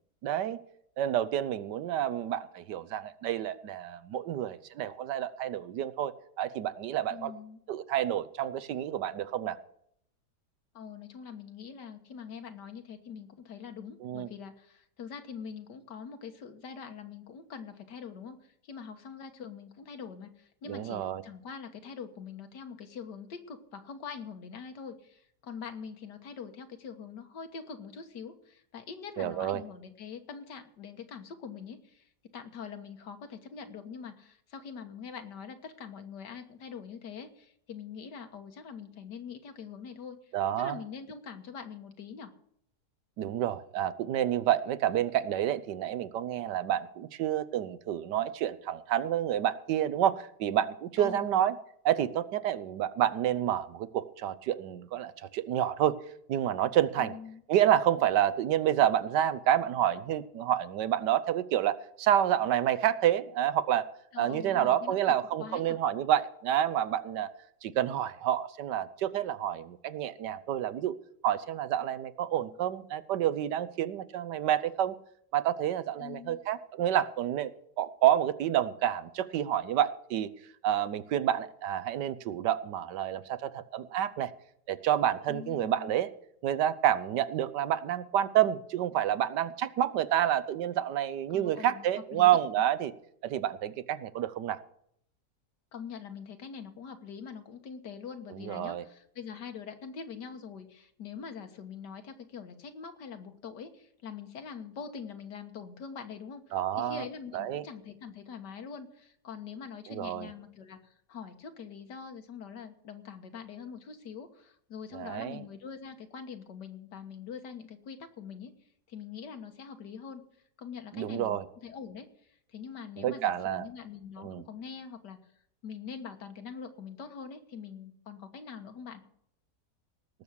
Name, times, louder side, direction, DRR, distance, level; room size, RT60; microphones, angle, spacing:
voice 1, 0.2-0.6 1.0-7.3 7.7-9.6 14.0-14.3 20.7-21.2 29.2-29.6 40.3-40.8 43.2-51.5 51.8-56.0 56.3-57.1 57.5-63.9 64.2-67.3 67.6-71.0 71.2-74.9 75.3-77.5 77.8-80.3 80.6-84.3 84.7-86.1 86.4-92.9 93.2-94.6 98.3-98.8 106.5-107.0 107.3-107.6 109.9-110.3 114.9-115.4 120.9-121.4 123.0-123.6 124.2-124.4, right 11 dB, 85° right, 15 dB, 1.4 m, -29 dB
voice 2, 7.1-7.6 10.7-42.3 51.0-51.5 57.0-57.4 64.1-65.8 76.0-76.4 85.3-85.9 91.3-91.9 92.1-92.3 95.7-118.5 118.9-120.2 120.6-125.3 125.6-129.0, left 6 dB, 90° left, 7 dB, 2.0 m, -44 dB
18.5 x 7.1 x 6.3 m, 0.70 s
omnidirectional pair, 1.8 m